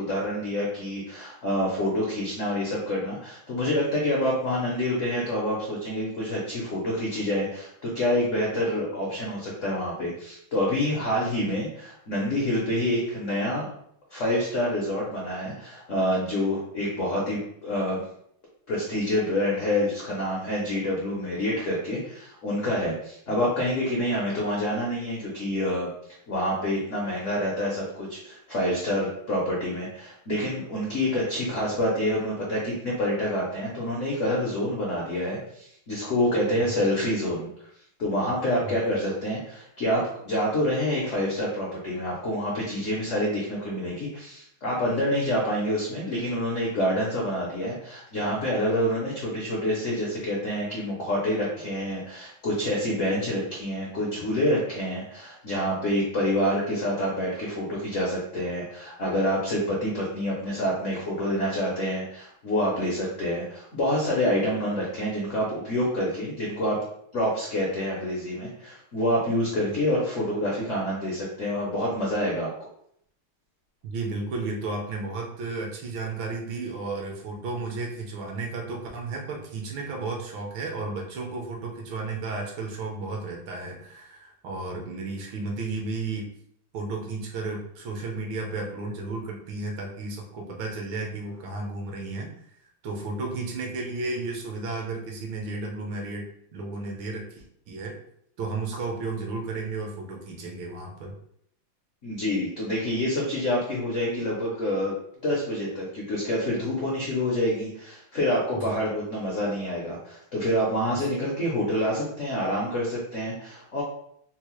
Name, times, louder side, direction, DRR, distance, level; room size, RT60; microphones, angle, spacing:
voice 1, 0.0-13.7 14.1-18.0 18.7-25.9 26.3-37.5 38.0-66.8 67.1-72.5 102.0-104.9 105.2-113.8, left 1 dB, 70° left, -4 dB, 0.7 m, -27 dB
voice 2, 73.8-86.3 86.7-92.3 92.8-96.2 96.5-98.0 98.4-101.1 108.5-108.8 110.9-111.0, right 3 dB, 70° right, 0 dB, 1.4 m, -33 dB
4.5 x 2.0 x 3.0 m, 0.70 s
omnidirectional pair, 2.3 m